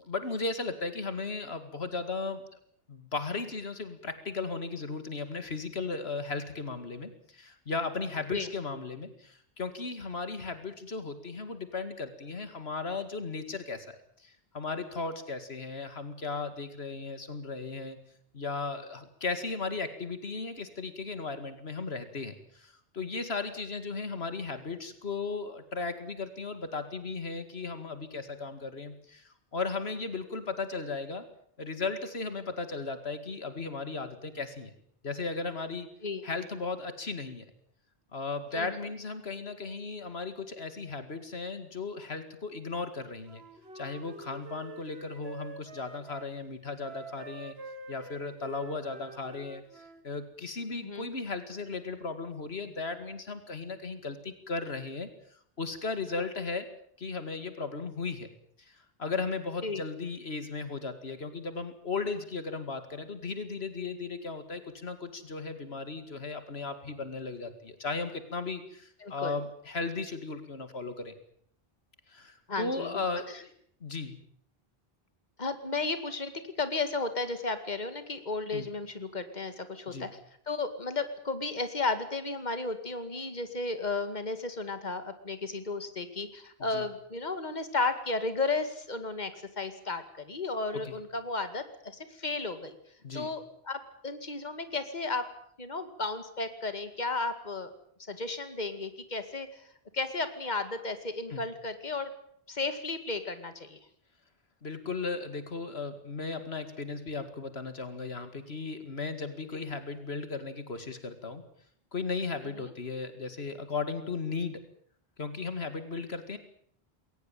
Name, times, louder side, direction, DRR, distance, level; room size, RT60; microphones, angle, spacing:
voice 1, 0.0-2.6 2.9-18.0 18.3-31.2 31.6-34.7 35.0-35.9 36.2-37.4 38.1-43.4 43.7-47.5 47.9-55.1 55.6-56.7 57.0-58.3 58.6-71.1 72.1-73.5 73.8-74.2 78.5-78.7 79.9-80.1 86.7-86.8 90.7-91.0 93.0-93.3 101.3-101.4 104.6-111.4 111.9-114.6 115.2-116.4, left 4 dB, 85° left, 10 dB, 2.4 m, -36 dB
Wind instrument woodwind instrument, 43.2-46.3 46.8-50.0, right 4 dB, 80° right, 2.1 m, -47 dB
voice 2, 69.0-69.4 72.5-72.9 73.1-73.4 75.4-76.3 76.6-80.1 80.5-89.3 89.6-92.7 93.1-95.2 95.6-97.7 98.1-99.5 99.9-102.1 102.5-103.8 109.5-109.6 112.6-112.7, left 3 dB, 45° left, 9 dB, 2.4 m, -34 dB
21.5 x 19.0 x 9.2 m, 0.65 s
omnidirectional pair, 1.0 m